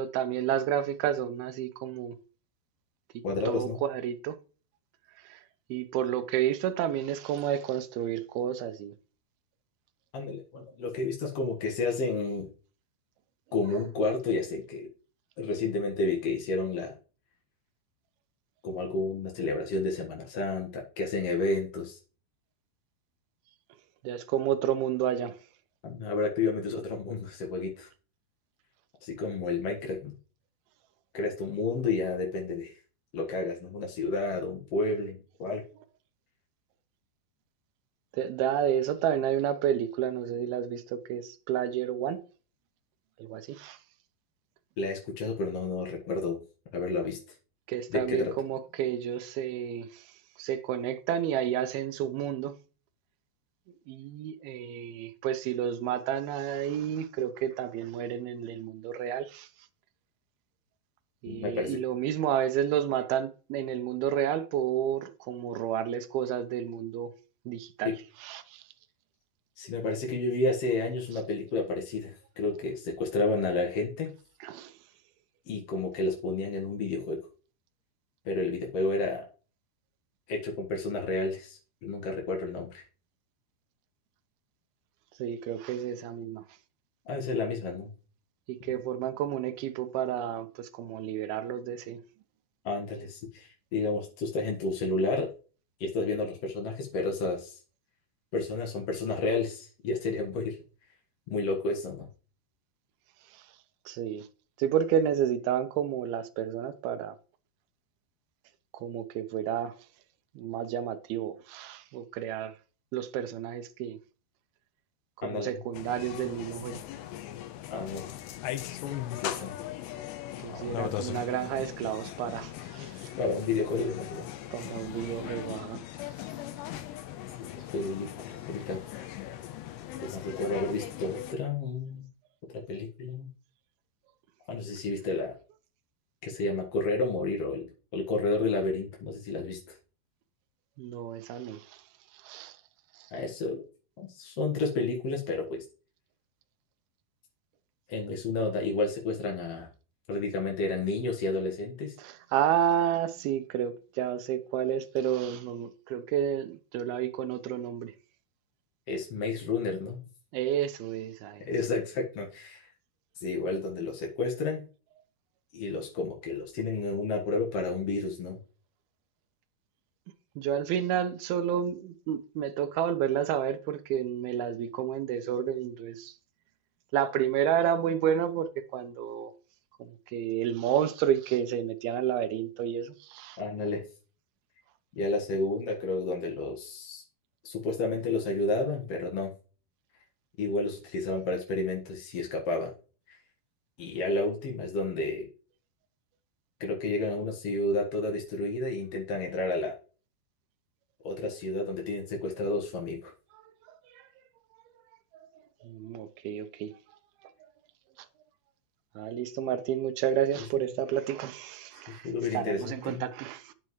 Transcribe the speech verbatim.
También las gráficas son así como Cuadrados, tipo ¿no? cuadrito. Y por lo que he visto también es como de construir cosas y Ándale, bueno, lo que he visto es como que se hacen como un cuarto, ya sé que recientemente vi que hicieron la, como algo, una celebración de Semana Santa, que hacen eventos. ya es como otro mundo allá. Ahora activamente es otro mundo ese jueguito. Así como el Minecraft, ¿no? Creas tu mundo y ya depende de lo que hagas, ¿no? Una ciudad, un pueblo, o algo. De, da- de eso también hay una película, no sé si la has visto, que es Player One, algo así, La he escuchado, pero no, no recuerdo haberla visto. que es ¿De qué también trata? como que ellos se, se conectan y ahí hacen su mundo. Y eh, pues si los matan ahí, creo que también mueren en el mundo real. Me Y, y parece. lo mismo, a veces los matan en el mundo real por como robarles cosas del mundo digital. Sí, sí, me parece que yo vi hace años una película parecida. Creo que secuestraban a la gente y como que los ponían en un videojuego. Pero el videojuego era hecho con personas reales. Nunca recuerdo el nombre. Sí, creo que es esa misma. Ah, esa es la misma, ¿no? Y que forman como un equipo para, pues, como liberarlos de ese. Ándale, sí. Digamos, tú estás en tu celular y estás viendo a los personajes, pero esas personas son personas reales. Ya sería muy, muy loco eso, ¿no? Sí, sí, porque necesitaban como las personas para como que fuera más llamativo o crear los personajes que como Ándale. secundarios del mismo juego. Ah, no. Ice cream. Sí, sí. Sí, No, era como entonces. una granja de esclavos para, Para un videojuego, ¿no? para un videojuego. Ajá. Pero ahorita pues, no recuerdo haber visto otra, otra película. Ah, no sé si viste la que se llama Correr o Morir o el, o el Corredor del Laberinto. No sé si la has visto. No, esa no. Ah, eso son tres películas, pero pues en- es una donde igual secuestran a prácticamente eran niños y adolescentes. Ah, sí, creo, ya sé cuál es, pero no, creo que yo la vi con otro nombre. Es Maze Runner, ¿no? Eso, esa es. Es exacto. Sí, igual donde los secuestran y los como que los tienen en una prueba para un virus, ¿no? Yo al final solo m- me toca volverlas a ver porque me las vi como en desorden. Entonces, la primera era muy buena porque cuando como que el monstruo y que se metían al laberinto y eso. Ándale. Ya la segunda creo es donde los supuestamente los ayudaban, pero no. Igual los utilizaban para experimentos y sí escapaban. Y ya la última es donde creo que llegan a una ciudad toda destruida e intentan entrar a la otra ciudad donde tienen secuestrado a su amigo. Mm, Ok, ok. Ah, listo, Martín, muchas gracias por esta plática. Súper Estaremos en interesante. contacto.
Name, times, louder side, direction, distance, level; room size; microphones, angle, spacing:
voice 1, 0.0-2.2 3.5-4.4 5.7-8.9 24.0-25.4 38.1-42.2 43.2-43.8 47.7-49.9 50.4-52.5 53.9-59.5 61.2-67.1 67.5-67.9 68.3-68.4 74.4-74.7 85.2-86.4 88.5-92.0 103.9-104.2 104.6-107.1 108.8-109.7 110.4-112.5 112.9-114.0 115.2-116.8 120.4-122.9 124.5-125.8 140.8-141.6 142.3-142.5 152.3-157.9 160.3-161.4 170.4-176.1 176.9-179.3 180.1-183.4 205.6-206.7 209.0-212.1 212.3-213.5, right 10 dB, 80° right, 2.3 m, -30 dB
voice 2, 3.2-3.8 10.1-12.5 13.5-14.9 15.4-16.9 18.6-22.0 25.8-27.9 29.0-30.1 31.1-32.7 33.1-35.6 44.8-46.4 46.7-47.2 47.9-48.3 61.3-61.8 67.8-67.9 69.6-74.1 75.5-77.2 78.2-79.3 80.3-82.8 87.0-87.9 92.6-95.3 95.8-97.6 98.3-100.6 101.3-102.1 115.2-115.6 117.7-118.1 119.2-119.5 120.5-120.8 123.2-124.2 127.5-128.8 129.9-132.1 132.5-133.3 134.5-135.3 136.2-139.7 143.1-143.6 144.0-145.6 147.9-149.7 150.1-151.9 158.9-160.0 161.4-162.7 163.2-164.6 165.5-168.4 183.4-183.8 184.9-187.0 187.4-189.3 190.4-192.7 193.1-193.2 193.8-195.3 196.6-199.7 201.0-203.1 210.4-210.5 211.9-213.0, left 3 dB, 60° left, 1.6 m, -31 dB
sound 1, 115.7-131.3, left 12 dB, 85° left, 2.9 m, -39 dB
9.0 x 7.3 x 3.1 m
omnidirectional pair, 5.1 m